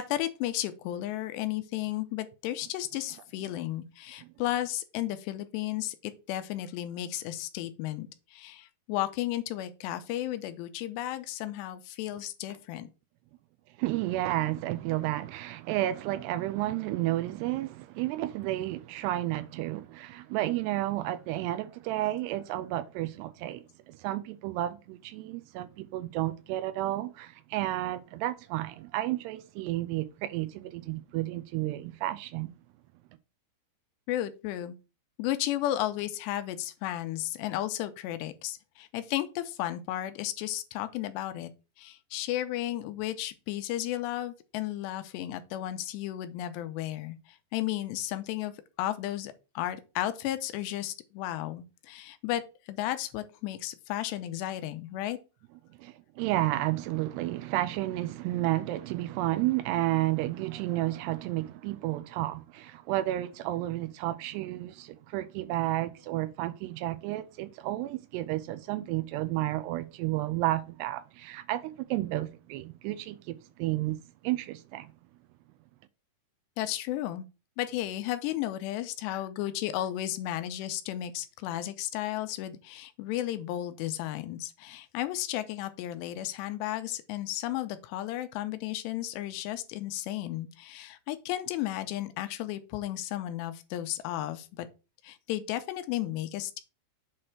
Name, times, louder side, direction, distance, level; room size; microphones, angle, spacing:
voice 1, 0.0-12.9 34.1-34.8 35.2-41.5 41.8-48.5 48.8-55.2 76.6-77.3 77.6-94.7 95.0-96.6, left 13 dB, 85° left, 2.8 m, -34 dB
voice 2, 13.8-32.5 55.8-74.0 74.2-74.9, right 15 dB, 85° right, 2.6 m, -31 dB
7.6 x 3.2 x 5.8 m
omnidirectional pair, 4.9 m